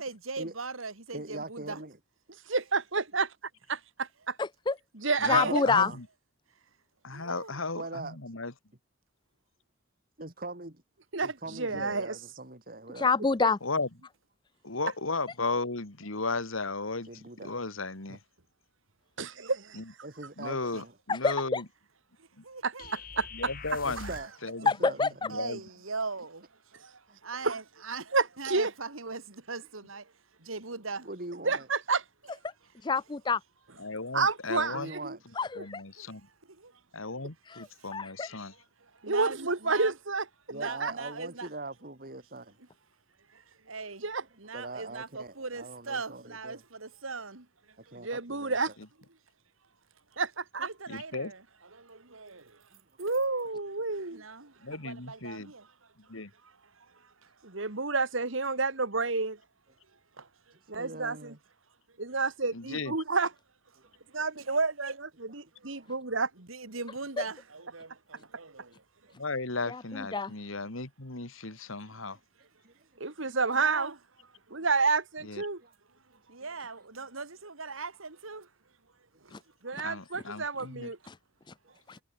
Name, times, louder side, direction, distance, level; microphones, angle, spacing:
voice 1, 0.0-1.8 2.4-2.6 7.1-7.5 20.7-20.8 22.2-22.9 24.0-24.3 24.6-24.7 25.3-31.1 34.2-34.3 36.0-36.8 37.8-37.9 38.5-38.6 38.9-40.0 40.5-41.5 43.2-48.0 50.1-50.2 50.6-51.4 51.7-53.1 53.9-55.7 56.0-57.7 59.8-60.8 61.9-62.0 63.8-65.0 65.3-65.7 66.4-69.1 73.0-73.1 73.5-74.0 74.3-74.6 75.9-78.5 79.0-79.8 81.7-81.8, right 4 dB, 85° right, 2.6 m, -42 dB
voice 2, 1.1-2.0 5.4-6.0 7.8-8.2 10.2-10.8 11.2-13.1 17.1-17.5 18.1-18.2 20.0-20.9 23.8-24.3 24.6-25.0 27.1-27.2 31.0-31.7 34.7-35.4 40.5-42.6 44.5-46.6 47.8-48.6 52.7-52.8 60.5-61.4 63.8-63.9 65.7-65.9 69.0-69.2 72.6-73.4 74.5-74.7 75.6-75.7 76.1-76.5 77.0-77.1 81.6-81.8, right 2 dB, 45° right, 2.8 m, -42 dB
voice 3, 2.5-3.3 3.7-4.4 5.0-5.6 11.1-12.1 13.4-13.5 19.2-19.8 22.6-23.3 27.4-27.6 28.1-28.7 31.5-32.0 34.1-34.8 35.0-35.2 39.0-40.3 40.8-40.9 44.0-44.2 48.0-48.7 50.2-50.7 53.0-54.2 57.4-59.4 60.7-61.3 62.0-63.3 64.1-66.3 73.0-73.9 74.5-75.6 79.6-81.0, right 4 dB, 65° right, 1.9 m, -29 dB
voice 4, 4.4-4.8 5.3-5.9 13.0-13.6 21.1-21.6 24.7-25.1 32.8-33.4 35.4-35.8 37.9-38.3 67.2-67.3 70.1-70.3 79.3-79.4 81.1-81.2 81.9-82.0, left 4 dB, 20° left, 0.4 m, -27 dB
voice 5, 5.2-6.1 7.0-8.5 11.7-11.9 13.6-13.9 14.6-18.2 19.7-19.9 20.4-21.7 22.4-22.5 23.3-24.1 24.4-24.7 25.0-25.6 33.8-34.9 35.5-36.3 36.9-38.5 48.8-48.9 50.9-51.3 54.6-55.5 56.0-56.3 62.5-63.0 69.1-72.2 75.2-75.5 79.3-79.4 79.8-80.9, left 3 dB, 80° left, 2.4 m, -35 dB
sound 1, 22.8-24.4, left 4 dB, 45° left, 2.3 m, -44 dB
head